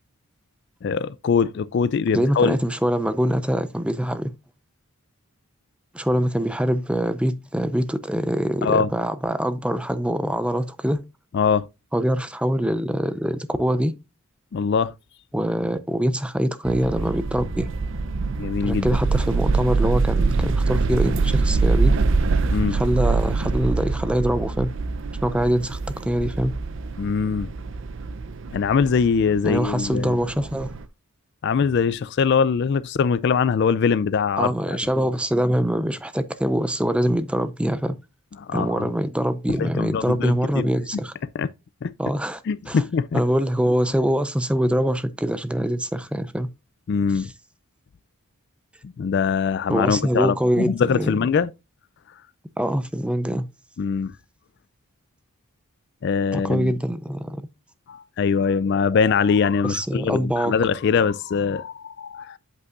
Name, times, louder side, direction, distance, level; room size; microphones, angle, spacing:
voice 1, 0.8-2.6 8.6-8.9 11.3-11.7 14.5-14.9 18.4-18.9 22.5-22.8 27.0-27.5 28.5-30.2 31.4-34.8 38.4-38.9 39.5-40.7 41.3-41.5 41.8-41.9 42.5-43.2 46.9-47.3 48.8-51.5 53.8-54.1 56.0-56.7 57.9-62.4, left 6 dB, 50° left, 0.3 m, -22 dB
voice 2, 2.1-4.3 5.9-11.0 11.9-13.9 15.3-17.7 18.6-21.9 22.7-24.7 25.2-26.5 29.4-30.8 34.4-38.0 38.5-41.1 42.0-42.4 42.7-42.8 43.1-46.5 47.1-47.2 49.7-51.3 52.6-53.5 56.3-57.4 59.6-60.5, equal, 5° right, 0.5 m, -24 dB
sound 1, 16.6-30.8, right 4 dB, 55° right, 0.6 m, -24 dB
8.3 x 8.0 x 2.4 m
head